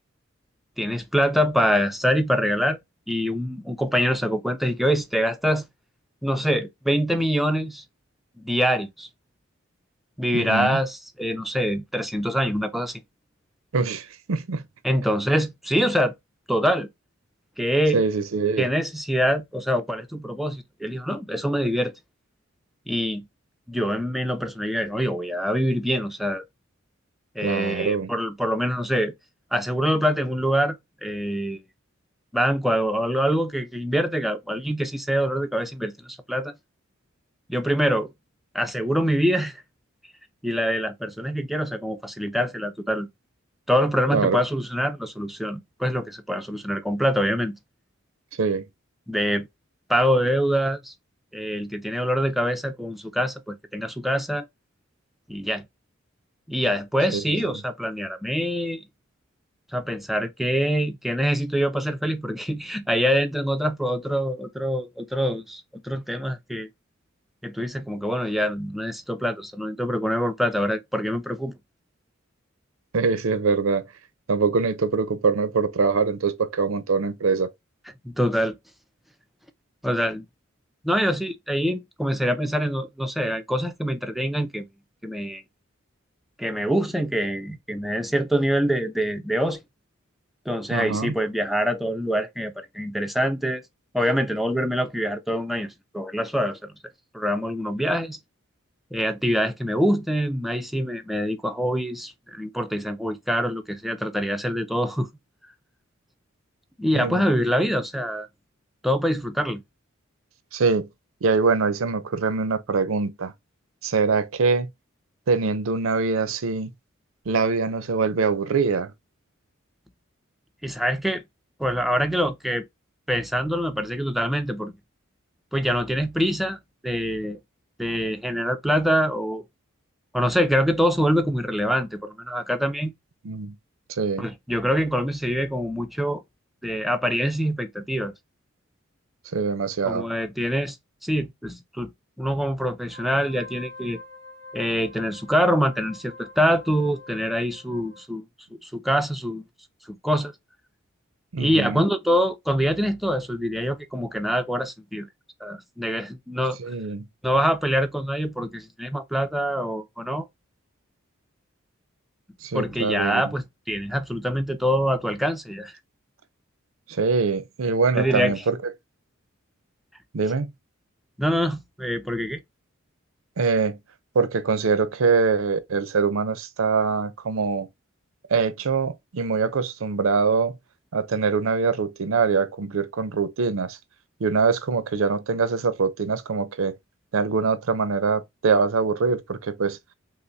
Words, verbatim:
Tienes plata para gastar y para regalar, y un, un compañero sacó cuentas y que, oye, si te gastas, no sé, veinte millones diarios, Ujú. vivirás, eh, no sé, trescientos años, una cosa así. Uy. Entonces, sí, o sea, total, ¿qué, Sí, sí, qué sí. necesidad, o sea, o cuál es tu propósito? Y él dijo, no, eso me divierte. Y yo en, en lo personal digo, no, yo voy a vivir bien, o sea, eh, Claro. por, por lo menos, no sé, aseguro la plata en un lugar, eh, banco, algo, algo algo que, que invierte, que- alguien que sí sea dolor de cabeza invirtiendo esa plata. Yo primero aseguro mi vida y la de las personas que quiero, o sea, como facilitársela total. Todos los problemas que pueda Claro. solucionar, los soluciono. Pues lo que se pueda solucionar con plata, obviamente. Sí. De pago de deudas, eh, el que tiene dolor de cabeza con su casa, pues que tenga su casa y ya. Y ya después Sí, sí, sí, o sí. sea, planearme, o sea, pensar qué, qué necesito yo para ser feliz, porque ahí adentro en otras, pro- otro, otro, otros, otros temas que, que tú dices, como que bueno, ya no necesito plata, o sea, no necesito preocuparme por plata, ahora, ¿por qué me preocupo? Sí, sí, es verdad. Tampoco necesito preocuparme por trabajar, entonces ¿para qué voy a montar una empresa? Total. O sea, no, yo sí, ahí comenzaría a pensar en, no, no sé, en cosas que me entretengan, que, que me, que me gusten, que, que me den cierto nivel de, de, de ocio. Entonces ahí sí, Ajá. pues viajar a todos los lugares que me parezcan interesantes. Obviamente no volverme loco y viajar todo un año, sino cogerla suave, o sea, no sé, programo algunos viajes, eh, actividades que me gusten, ahí sí me, me dedico a hobbies, no importa si sean hobbies caros, lo que sea, trataría de hacer de todo. Y ya pues a vivir la vida, o sea, todo para disfrutarlo. Sí, y ahí bueno, ahí se me ocurre a mí una pregunta. ¿Será que teniendo una vida así, la vida no se vuelve aburrida? Y sabes que, pues ahora que lo que pensándolo me parece que totalmente, porque pues ya no tienes prisa de, de generar plata o, o no sé, creo que todo se vuelve como irrelevante, por lo menos acá también. Mm, sí, Pues yo creo que en Colombia se vive como mucho de apariencias y expectativas, sí, como demasiado. de tienes, sí, pues tú, uno como profesional ya tiene que eh, tener su carro, mantener cierto estatus, tener ahí su, su, su, su casa, su- su- sus cosas. Y ya Ujú. cuando todo, cuando ya tienes todo eso, diría yo que como que nada cobra sentido. O sea, de- no, Sí, no vas a pelear con nadie porque si tienes más plata o, o no, sí, porque claro. ya Y, pues tienes absolutamente todo a tu alcance ya. sí, y Yo bueno, diría también que, porque, dime. no, no, no, eh, porque qué. Eh, porque considero que el ser humano está como hecho y muy acostumbrado a tener una vida rutinaria, a cumplir con rutinas. Y una vez como que ya no tengas esas rutinas, como que de alguna otra manera te vas a aburrir, porque pues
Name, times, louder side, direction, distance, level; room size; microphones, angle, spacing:
voice 1, 0.8-2.8 3.1-5.7 6.2-7.8 8.4-9.1 10.2-13.0 14.8-16.1 16.5-16.9 17.6-18.0 18.6-21.9 22.9-23.3 23.7-26.4 27.4-29.1 29.5-31.6 32.3-36.5 37.5-38.1 38.5-39.6 40.4-43.1 43.7-47.6 49.1-49.5 49.9-50.9 51.3-54.4 55.3-55.7 56.5-58.9 59.7-66.7 67.4-71.6 78.0-78.6 79.8-80.3 80.8-84.7 85.0-85.4 86.4-89.6 90.5-93.6 93.9-96.7 97.1-98.2 98.9-105.1 106.8-108.3 108.8-109.6 120.6-121.2 121.6-122.6 123.1-124.7 125.5-127.4 127.8-129.4 130.1-132.9 134.2-136.2 136.6-138.1 139.8-140.8 141.0-141.9 142.2-144.0 144.5-148.2 148.6-149.4 150.0-150.3 151.4-155.1 155.4-156.6 157.2-160.3 162.5-165.7 168.0-168.4 171.2-172.4, equal, ahead, 0.3 m, -25 dB
voice 2, 10.3-10.8 13.7-14.6 17.9-18.7 27.4-28.1 44.1-44.4 48.4-48.7 57.1-57.2 72.9-73.9 74.3-77.5 90.7-91.1 106.9-107.2 110.5-110.9 111.2-113.3 113.8-114.7 115.3-116.7 117.3-118.9 133.2-133.6 133.9-134.3 139.3-140.1 151.3-151.8 156.6-157.1 162.4-163.3 166.9-168.6 170.1-170.5 173.4-173.8 174.1-177.7 178.3-180.6 180.9-183.8 184.2-186.7 187.1-189.8, right 5 dB, 90° right, 0.6 m, -23 dB
Wind instrument woodwind instrument, 142.8-148.1, left 3 dB, 55° left, 1.4 m, -45 dB
5.5 x 2.0 x 2.6 m
head